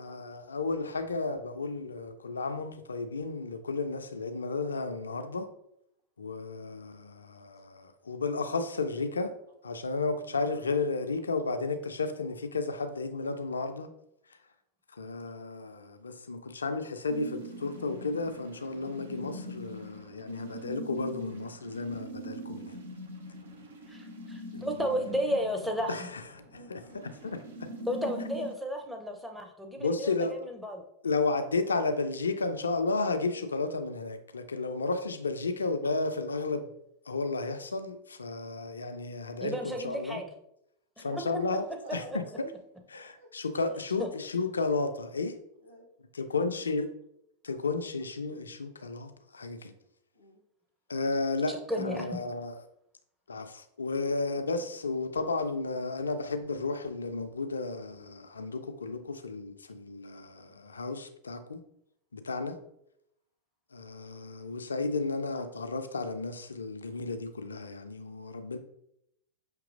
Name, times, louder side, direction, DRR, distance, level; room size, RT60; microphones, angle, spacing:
voice 1, 0.0-5.5 6.2-9.3 9.6-13.9 14.9-22.8 24.5-24.7 25.3-25.4 25.9-26.1 26.3-26.4 26.7-26.8 27.2-27.7 29.8-30.4 31.0-36.7 37.1-40.2 41.0-41.7 41.9-42.0 42.4-42.5 42.9-45.4 46.1-46.9 47.4-49.7 50.9-52.6 53.3-61.6 62.1-62.6 63.7-68.6, left 3 dB, 75° left, 9 dB, 0.4 m, -33 dB
sound 1, 17.1-28.5, right 1 dB, 65° right, 0.7 m, -43 dB
voice 2, 23.9-26.1 27.9-30.8 39.4-40.3 44.0-44.1 51.5-52.1, equal, 5° right, 2 dB, 0.7 m, -33 dB
voice 3, 26.5-27.4 27.7-27.9 36.0-36.1 41.0-42.5 42.9-43.3 45.6-45.9 50.1-50.4, right 2 dB, 85° right, -6 dB, 1.6 m, -49 dB
5.9 x 2.9 x 2.5 m, 0.77 s
figure-of-eight pair, 90°, 0 cm